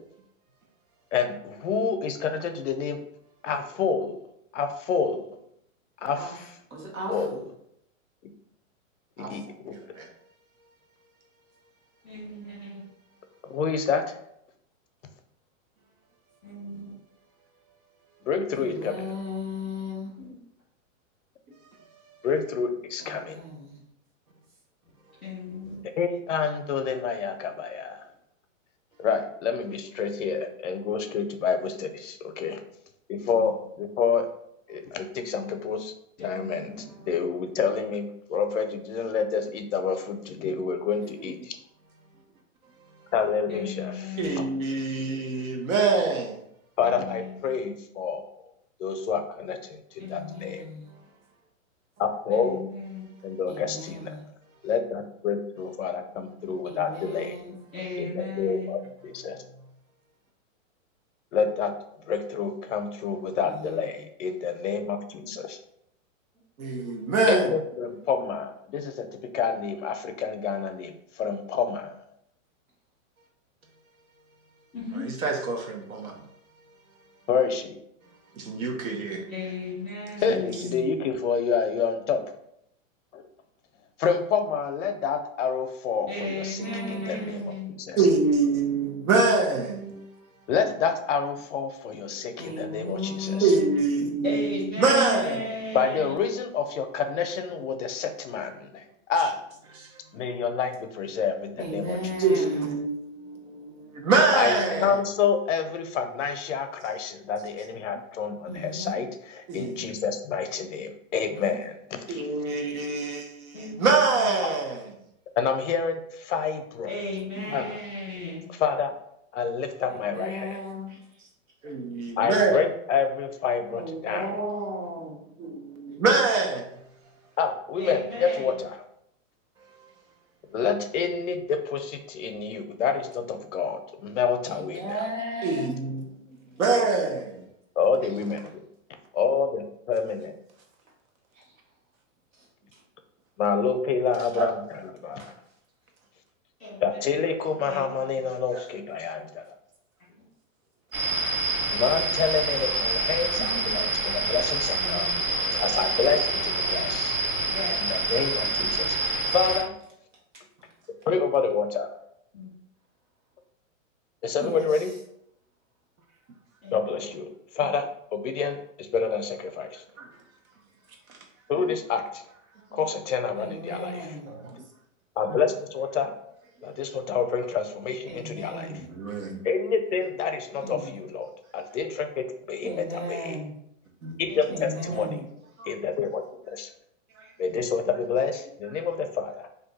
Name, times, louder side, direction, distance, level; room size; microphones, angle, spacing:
voice 1, 1.1-3.0 3.4-4.2 4.5-5.3 6.0-6.5 7.1-7.4 9.2-9.8 13.4-14.0 18.2-19.0 22.2-23.4 26.0-28.0 29.0-32.6 33.1-34.3 34.7-35.9 36.2-41.4 43.1-44.4 46.8-48.3 48.8-50.6 52.0-52.7 53.2-54.2 54.6-57.4 58.0-59.4 61.3-61.7 62.1-65.6 67.3-72.0 77.3-77.8 80.2-82.2 83.1-83.2 84.0-87.4 87.8-88.0 90.5-93.5 95.7-99.4 100.1-102.0 104.3-104.5 104.8-109.1 109.5-111.7 112.1-112.2 115.4-116.9 117.5-117.8 118.5-118.9 119.3-120.6 122.2-124.3 127.4-128.7 130.5-135.0 137.8-138.5 139.1-140.3 143.4-145.3 146.8-149.5 151.7-155.1 155.6-157.2 157.8-159.7 161.1-161.9 164.2-164.9 166.7-167.3 167.5-169.8 171.5-172.2 172.7-174.0 175.2-176.1 176.6-178.7 179.4-183.4 184.2-185.1 185.7-186.7 187.4-189.5, left 6 dB, 65° left, 0.5 m, -28 dB
voice 2, 6.7-7.5 18.5-20.1 23.0-23.8 41.0-41.4 50.1-50.9 53.5-54.2 56.6-57.5 63.4-64.0 86.6-87.4 92.4-93.8 101.6-102.8 108.5-109.0 111.3-111.5 117.3-117.6 119.9-121.3 121.6-121.7 123.7-125.3 134.4-135.7 136.3-136.4 138.0-138.1 141.3-141.5 142.3-142.8 145.2-145.3 148.5-148.6 156.3-157.0 158.3-158.9 164.4-164.8 173.3-174.3 178.1-178.9 180.6-180.9 182.6-183.5 184.5-185.2, left 1 dB, 60° right, 1.4 m, -36 dB
voice 3, 9.7-10.1 44.2-46.4 66.6-67.5 74.9-76.2 78.4-79.2 88.0-90.1 93.4-95.5 99.8-100.0 102.2-105.0 107.9-108.0 109.5-109.9 112.1-114.8 121.6-122.6 125.4-126.6 135.4-136.0 136.6-137.4 144.3-144.5 153.4-153.8 154.2-154.3 155.3-155.6 170.0-170.1 171.1-171.2 172.7-172.8 174.3-174.6 178.7-179.4 184.0-184.2 185.6-185.7 187.2-187.3, right 3 dB, 85° right, 1.0 m, -25 dB
voice 4, 12.0-12.8 16.4-16.9 20.2-20.4 25.2-25.8 33.3-33.5 36.2-36.9 43.5-44.5 46.8-47.4 50.0-50.5 52.3-53.1 57.7-58.8 65.2-65.3 74.7-75.1 79.3-80.9 86.1-87.7 94.2-96.2 101.7-102.0 104.2-105.0 113.5-114.4 116.9-118.5 127.8-128.6 146.6-147.1 147.7-148.0 154.8-155.2 157.4-157.7 162.3-162.5 166.6-167.1 171.5-171.7 184.3-184.4, left 3 dB, ahead, 0.5 m, -36 dB
sound 1, 150.9-159.6, right 2 dB, 45° right, 0.8 m, -27 dB
2.6 x 2.2 x 3.8 m
hypercardioid pair, 165°, 41 cm